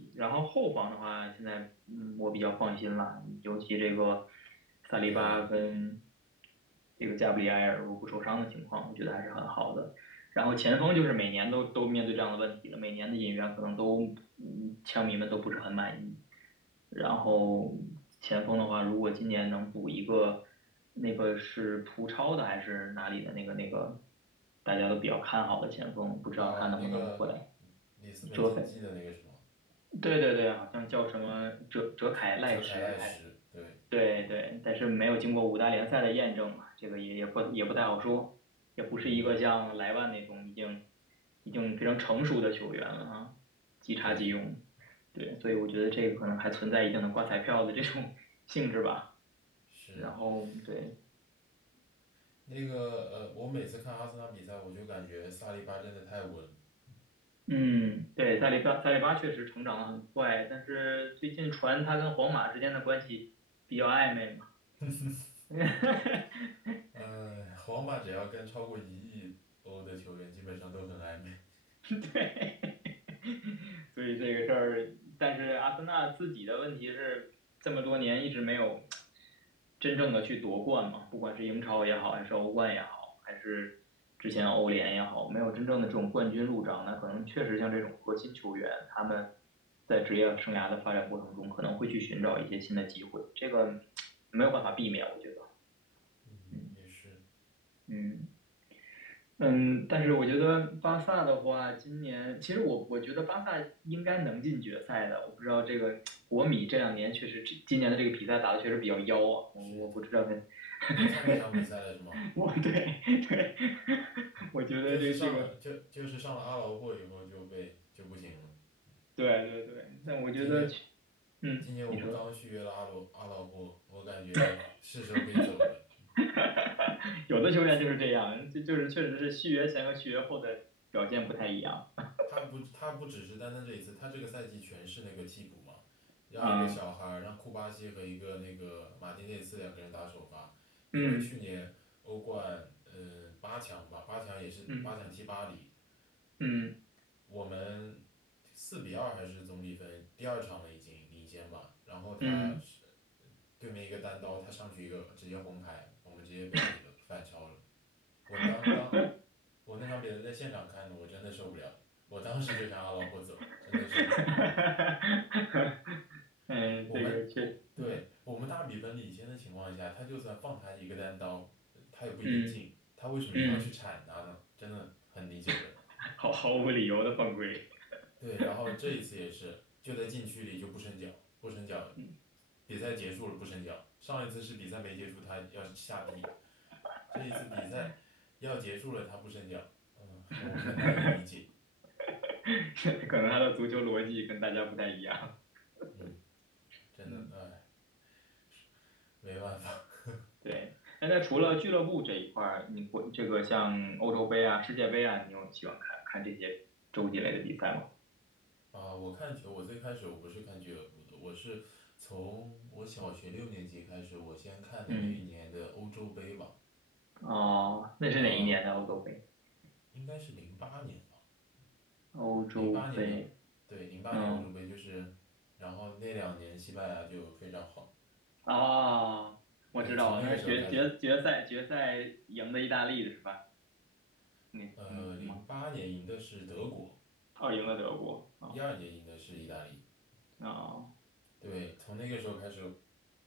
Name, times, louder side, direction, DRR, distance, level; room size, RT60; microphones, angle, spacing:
voice 1, 0.0-4.5 4.9-5.9 7.0-14.1 14.4-16.1 16.9-17.9 18.2-20.3 21.0-23.9 24.7-27.3 28.3-28.7 30.0-33.1 33.9-38.2 38.8-40.8 41.5-43.3 43.8-44.5 45.1-48.1 48.5-49.1 49.9-50.9 57.5-63.2 63.7-64.4 65.5-67.0 71.8-72.7 73.2-77.2 77.6-78.8 79.8-83.7 84.2-89.2 89.9-94.1 94.3-95.5 96.5-96.7 97.9-98.3 98.8-106.0 106.3-111.6 112.1-115.4 119.2-120.8 121.4-121.6 121.9-122.2 124.3-124.7 125.1-125.7 126.1-130.6 130.9-132.3 136.4-136.8 140.9-141.3 144.7-144.9 146.4-146.7 152.2-152.6 156.5-156.7 158.3-159.1 159.8-159.9 162.5-162.6 163.7-166.2 166.5-167.5 167.8-167.9 172.2-172.5 173.3-173.7 175.5-175.6 176.0-177.6 178.4-178.5 186.8-187.4 187.8-187.9 190.3-191.1 192.0-195.3 196.0-196.1 197.0-197.3 200.4-206.5 206.9-207.9 214.9-215.2 217.2-219.2 222.1-223.2 224.1-224.4 228.5-229.3 229.7-233.4 234.5-235.4 237.4-238.5 240.4-240.9, right 2 dB, 90° right, 3 dB, 1.4 m, -32 dB
voice 2, 5.1-5.5 26.4-27.2 27.6-27.7 28.0-29.4 32.5-33.8 39.0-39.3 44.0-44.3 49.7-50.6 52.5-56.6 56.9-57.0 64.8-65.4 66.9-71.6 87.0-87.1 96.3-97.2 109.7-110.0 110.9-112.2 114.9-118.6 120.4-120.7 121.6-124.6 124.8-125.7 132.3-145.7 147.3-148.0 148.5-152.8 153.2-153.3 153.6-157.6 158.3-158.9 159.7-161.8 162.1-163.4 163.7-164.2 166.4-167.5 167.8-172.7 173.0-175.7 176.0-176.1 178.2-181.9 182.7-186.2 187.1-189.7 190.0-191.4 195.9-196.2 196.9-197.6 198.0-200.2 208.7-216.5 218.2-218.6 219.9-221.2 222.5-223.2 223.7-225.2 225.6-227.9 229.8-230.9 234.7-236.9 238.5-239.8 241.4-242.7, equal, 35° left, -3 dB, 3.6 m, -44 dB
8.5 x 6.8 x 2.3 m, 0.32 s
head